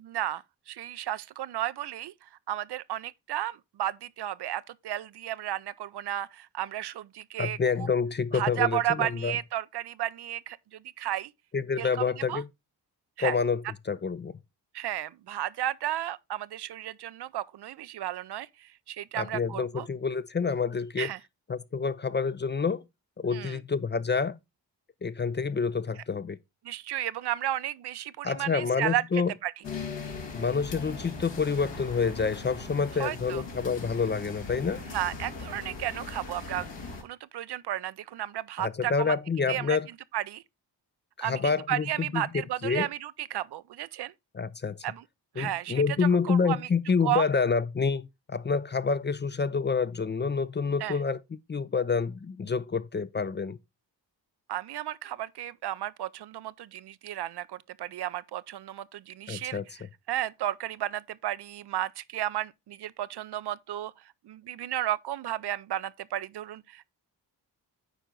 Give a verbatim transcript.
না, সেই স্বাস্থ্যকর নয় বলেই আমাদের অনেকটা বাদ দিতে হবে। এত তেল দিয়ে আমরা রান্না করব না। আমরা সবজিকে আপনি খুব একদম ঠিক কথা ভাজা বড়া বলেছেন। আমরা বানিয়ে, তরকারি বানিয়ে খা যদি খাই, তেলের তেল কম দেব। ব্যবহারটাকে হ্যাঁ, কমানোর আ চেষ্টা করব। হ্যাঁ, ভাজাটা আমাদের শরীরের জন্য কখনোই বেশি ভালো নয়। সেটা আমরা আপনি একদম করব। সঠিক বলেছেন। আমাদেরকে হ্যাঁ, স্বাস্থ্যকর খাবারের জন্য হুম। অতিরিক্ত ভাজা এখান থেকে বিরত থাকতে হবে। নিশ্চয়ই এবং আমরা অনেক বেশি আচ্ছা, পরিমাণে মানুষ স্যালাড তো খেতে পারি। মানুষের রুচির তো পরিবর্তন হয়ে যায়। সবসময় তো এক হয়তো ধরনের খাবার ভালো লাগে না, তাই না? না, এক ধরনের কেন খাবো আমরা? কোনো তো প্রয়োজন পড়ে না। দেখুন আমরা আচ্ছা, ভাতটা তাহলে কমাতে আপনি গেলে আমরা আপনার কিন্তু পারি। আমি খাবার কিন্তু পারি আমি প্রস্তুতির ভাতের ক্ষেত্রে বদলে আমি রুটি খাবো। বুঝেছেন? আচ্ছা, আচ্ছা। এবং এই হ্যাঁ, সেটা নতুন, যখন নতুন করব আর আমি কি, একটু কি কম উপাদান আপনি আপনার খাবারকে সুস্বাদু করার জন্য নতুন, নতুন হ্যাঁ, আর কি, কি উপাদান যোগ করতে পারবেন? আমি আমার খাবারকে আমার পছন্দ মতো জিনিস দিয়ে রান্না করতে পারি। আমার পছন্দ মতো আচ্ছা, জিনিসের আচ্ছা। হ্যাঁ, তরকারি বানাতে পারি। মাছকে আমার নিজের পছন্দ মতো উম বিভিন্ন রকমভাবে আমি বানাতে পারি। ধরুন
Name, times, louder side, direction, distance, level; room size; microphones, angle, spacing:
voice 1, 0.0-7.6 8.3-11.3 11.8-12.0 12.3-12.4 13.2-13.4 14.7-19.9 21.0-21.2 23.3-23.6 26.6-29.5 33.0-33.4 34.9-36.7 37.0-39.2 39.5-39.8 40.1-40.4 41.2-44.1 44.8-45.0 45.3-46.7 47.0-47.2 50.8-51.0 54.5-59.6 60.1-66.8, right 13 dB, 65° right, 0.5 m, -33 dB
voice 2, 7.4-9.3 11.5-12.5 13.2-14.4 19.2-21.1 21.5-22.8 23.2-24.4 25.0-26.4 28.2-29.3 30.3-34.8 38.6-39.9 41.2-42.2 42.6-42.9 44.3-44.9 45.4-51.2 51.5-53.6 59.3-59.7, left 5 dB, 25° left, 0.4 m, -28 dB
sound 1, 29.6-37.0, left 4 dB, 75° left, 2.2 m, -40 dB
9.1 x 4.5 x 3.8 m
cardioid pair, 50°, 44 cm